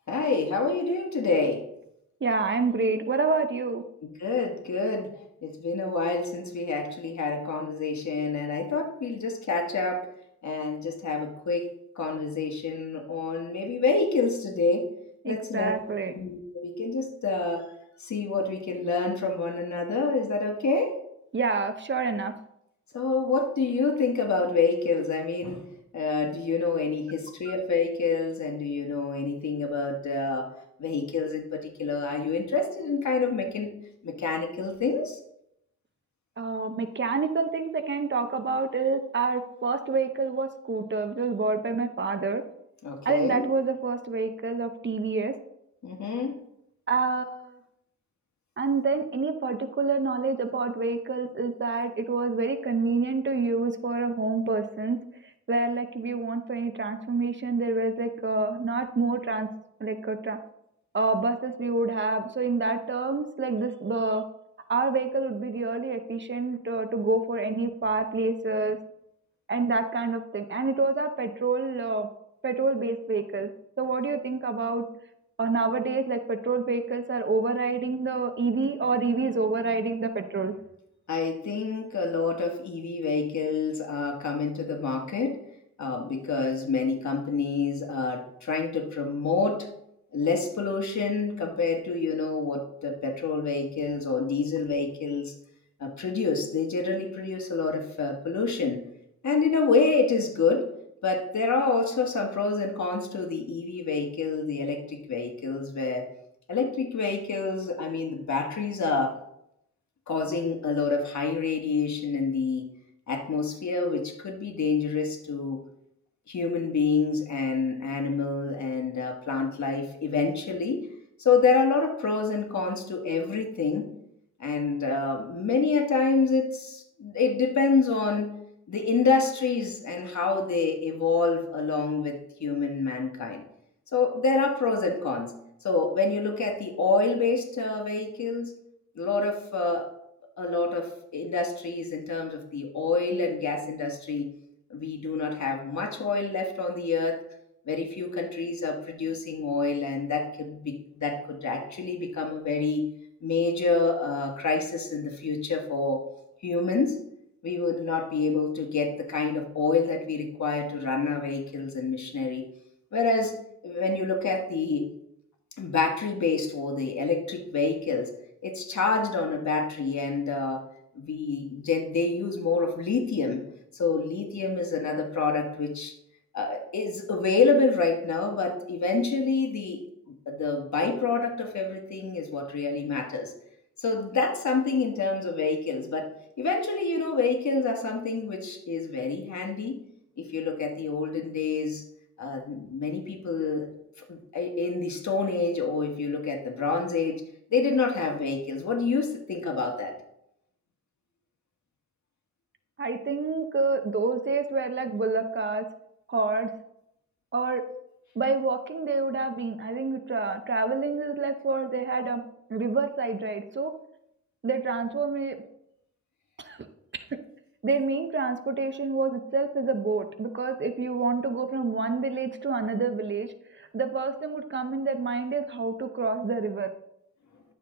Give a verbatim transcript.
Hi, how are you doing today? Yeah, I'm great. What about you? Good, good. It's been a while since we actually had a conversation, and I thought we'll just catch up and just have a quick conversation on maybe vehicles today. Let's know. Exactly. We can just uh, see what we can learn from one another. Is that okay? Yeah, sure enough. So, what do you think about vehicles? I mean, uh, do you know any history of vehicles, and do you know anything about uh, vehicles in particular? Are you interested in kind of mechan- mechanical things? Uh, mechanical things I can talk about is our first vehicle was scooter, which was bought by my father. I think that Okay. was the first vehicle of T V S. Mm-hmm. Uh, and then any particular knowledge about vehicles is that it was very convenient to use for a home persons where like if you want for any transformation there was like uh, not more trans like a tra- uh, buses we would have. So in that terms, like this, uh, our vehicle would be really efficient uh, to go for any far places and that kind of thing. And it was a petrol uh, petrol based vehicle. So what do you think about uh, nowadays? Like petrol vehicles are overriding the E V or E V is overriding the petrol? I think a lot of E V vehicles are coming to the market uh, because many companies are trying to promote less pollution compared to you know what the petrol vehicles or diesel vehicles uh, produce. They generally produce a lot of uh, pollution, and in a way, it is good. But there are also some pros and cons to the E V vehicle, the electric vehicles, where electric vehicles, I mean, the batteries are causing a lot of high radiation in the atmosphere, which could be dangerous to human beings and animal and uh, plant life eventually. So there are a lot of pros and cons to everything, and uh, many a times it's it depends on the industries and how they evolve along with human mankind. So there are pros and cons. So when you look at the oil based uh, vehicles, a lot of uh, a lot of industries in terms of the oil and gas industry, we do not have much oil left on the earth. Very few countries are producing oil, and that could be that could actually become a very major uh, crisis in the future for humans. We would not be able to get the kind of oil that we require to run our vehicles and machinery. Whereas when you look at the battery based or the electric vehicles, it's charged on a battery, and uh, we gen- they use more of lithium. So lithium is another product which uh, is available right now, but eventually the the byproduct of everything is what really matters. So that's something in terms of vehicles, but eventually, you know, vehicles are something which is very handy. If you look at the olden days, uh, many people in the Stone Age, or if you look at the Bronze Age, they did not have vehicles. What do you s- think about that? I think uh, those days were like bullock carts, hordes, or by walking they would have been. I think tra- traveling is like for they had a riverside ride. So they transform their main transportation was itself is a boat, because if you want to go from one village to another village, the first thing would come in their mind is how to cross the river.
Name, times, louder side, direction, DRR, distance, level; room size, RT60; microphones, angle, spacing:
voice 1, 0.1-1.6 4.0-5.1 5.4-10.1 10.4-11.7 12.0-14.9 15.2-15.8 16.1-17.7 18.0-21.0 22.9-30.5 30.8-33.7 34.0-35.2 42.8-43.5 45.8-46.4 81.1-85.4 85.8-89.7 90.1-95.3 95.8-98.8 99.2-100.7 101.0-106.1 106.5-109.2 110.1-112.7 113.1-115.6 116.3-120.9 121.2-123.9 124.4-128.3 128.7-133.4 133.9-135.3 135.6-138.5 138.9-139.9 140.4-144.3 144.7-147.2 147.7-152.9 153.2-156.0 156.4-157.0 157.4-162.5 162.9-163.3 163.6-164.9 165.6-168.1 168.4-170.6 170.9-173.4 173.7-175.9 176.3-179.8 180.1-183.3 183.8-186.1 186.4-189.8 190.2-191.8 192.2-193.7 194.0-197.2 197.5-199.9, left 4 dB, 70° left, 3 dB, 1.5 m, -27 dB
voice 2, 2.2-3.8 15.2-16.2 21.3-22.3 36.4-42.4 43.0-45.3 46.9-47.6 48.6-55.0 55.5-59.5 59.8-60.4 60.9-64.2 64.7-68.8 69.5-72.1 72.4-73.5 73.8-74.8 75.4-80.5 202.8-205.6 206.1-206.5 207.3-207.6 208.2-213.7 214.4-215.4 216.4-216.6 217.1-217.2 217.6-223.3 223.6-226.7, right 4 dB, 40° right, 8 dB, 0.7 m, -27 dB
11.0 x 6.9 x 3.8 m, 0.78 s
wide cardioid pair, 140°, 29 cm